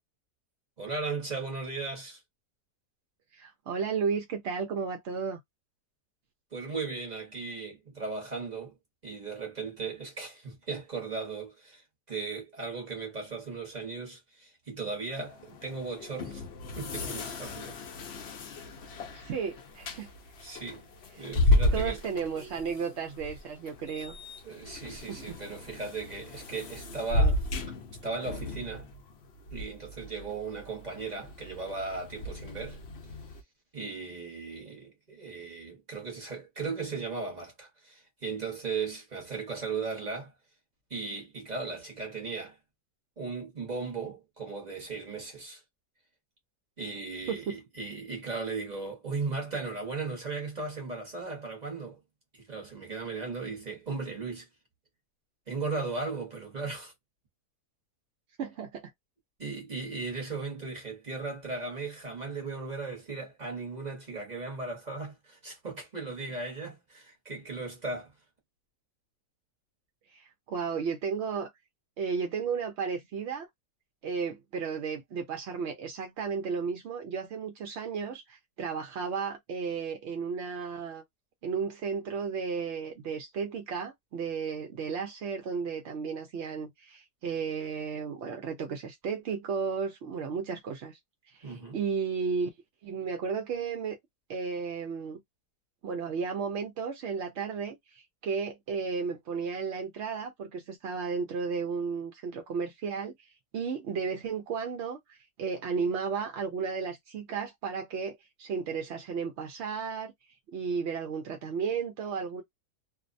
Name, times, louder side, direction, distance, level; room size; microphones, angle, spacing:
voice 1, 0.8-2.2 6.5-8.8 9.0-16.5 16.8-17.8 20.4-20.9 21.2-22.0 22.4-22.6 24.4-27.4 28.0-28.9 29.5-32.8 33.7-40.3 40.9-42.6 43.2-45.6 46.8-52.0 52.3-54.5 55.5-56.9 59.4-68.1 91.4-91.8, right 4 dB, 35° right, 0.8 m, -37 dB
voice 2, 3.3-5.4 19.1-20.1 21.7-24.2 24.8-25.4 27.1-27.3 47.3-47.5 58.4-58.9 70.1-71.5 72.0-73.5 74.0-81.0 81.4-91.0 91.3-92.5 92.8-94.0 94.3-95.2 95.8-110.1 110.5-112.4, right 5 dB, 65° right, 0.7 m, -34 dB
sound 1, 15.1-33.4, left 1 dB, 60° left, 0.7 m, -33 dB
2.5 x 2.1 x 2.5 m
omnidirectional pair, 1.6 m